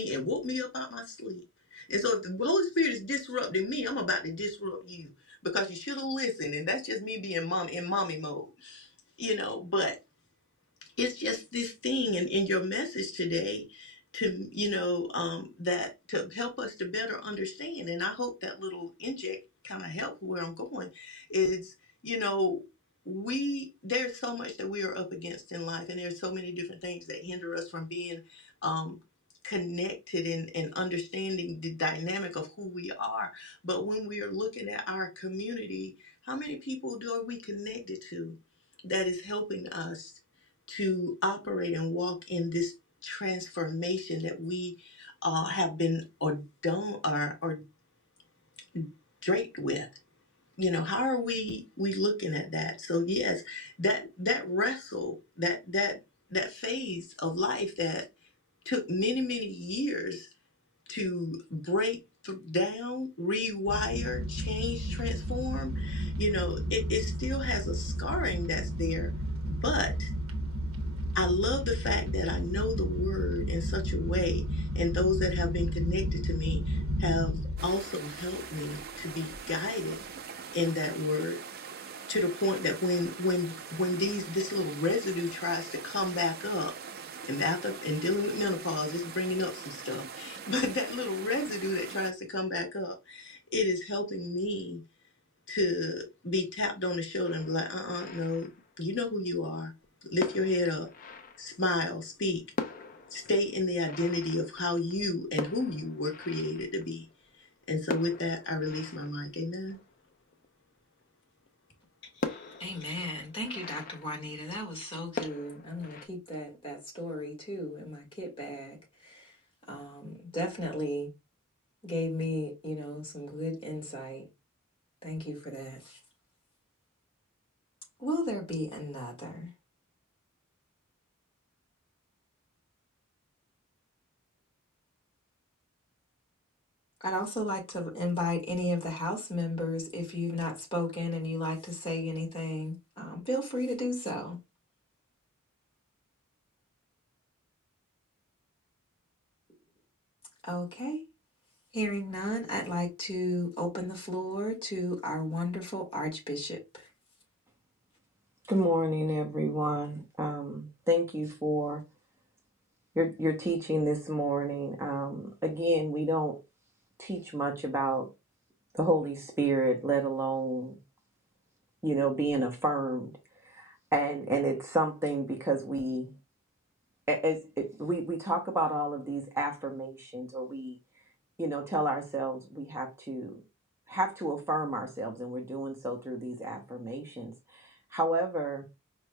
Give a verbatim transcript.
and woke me up out my sleep. And so if the Holy Spirit is disrupting me, I'm about to disrupt you, because you should have listened. And that's just me being mom in mommy mode, you know. But it's just this thing in, in your message today to, you know, um, that to help us to better understand. And I hope that little inject kind of helped where I'm going is, you know, we, there's so much that we are up against in life, and there's so many different things that hinder us from being um, connected and, and understanding the dynamic of who we are. But when we are looking at our community, how many people do are we connected to that is helping us to operate and walk in this transformation that we uh, have been ordained or, or draped with? You know, how are we we looking at that? So yes, that that wrestle, that that that phase of life that took many many years to break down, rewire, change, transform, you know, it, it still has a scarring that's there. But I love the fact that I know the word in such a way, and those that have been connected to me have also helped me to be guided in that word, to the point that when when when these this little residue tries to come back up, and after and dealing with menopause, it's bringing up some stuff, but that little residue that tries to come back up, it is helping me to be tapped on the shoulder and be like, uh-uh, no, you know who you are. Lift your head up, smile, speak, stay in the identity of how you and who you were created to be. And so with that, I release my mic. Amen. Amen. Thank you, Doctor Juanita. That was so good. I'm going to keep that, that story, too, in my kit bag. Um, definitely gave me, you know, some good insight. Thank you for that. Will there be another? I'd also like to invite any of the house members, if you've not spoken and you like to say anything, um, feel free to do so. Okay. Hearing none, I'd like to open the floor to our wonderful Archbishop. Good morning, everyone. Um, thank you for your your teaching this morning. Um, again, we don't teach much about the Holy Spirit, let alone, you know, being affirmed. And and it's something because we as it, we we talk about all of these affirmations, or we, you know, tell ourselves we have to have to affirm ourselves, and we're doing so through these affirmations. However,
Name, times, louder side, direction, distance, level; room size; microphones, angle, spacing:
voice 1, 0.0-1.4 1.7-8.9 9.2-10.0 11.0-19.4 19.6-21.7 22.0-22.6 23.0-29.0 29.4-35.9 36.2-38.4 38.8-40.1 40.7-42.7 43.0-47.6 48.7-48.9 49.2-49.9 50.6-56.0 56.3-58.0 58.6-60.3 60.9-69.1 69.5-70.1 71.1-80.0 80.5-81.4 82.1-86.7 87.3-94.8 95.5-98.5 98.8-99.7 100.1-100.9 101.4-102.4 103.1-107.1 107.7-109.8 112.3-112.7, left 2 dB, 55° left, 1.2 m, -31 dB
sound 1, 63.7-77.8 78.2-78.5 79.0-79.1 79.3-79.4, equal, 80° right, 1.0 m, -32 dB
sound 2, 77.6-92.1, right 6 dB, 45° right, 0.5 m, -43 dB
sound 3, 97.2-99.1 99.8-99.9 100.2-101.9 102.2-102.3 102.5-107.3 107.8-110.5 111.0-111.1 111.5-111.6 112.2-114.8 115.1-116.1, left 3 dB, 40° left, 0.6 m, -42 dB
voice 2, 112.6-119.3 119.7-121.1 121.8-124.3 125.0-126.0 128.0-129.5 137.0-144.4 150.4-151.0 151.7-156.6, left 1 dB, 25° left, 1.6 m, -34 dB
voice 3, 158.5-161.8 163.0-166.4 167.0-168.1 168.7-170.8 171.8-173.2 173.4-176.1 177.1-180.8 181.4-183.4 183.9-188.7, right 1 dB, 15° right, 0.7 m, -30 dB
5.2 x 3.2 x 2.2 m
head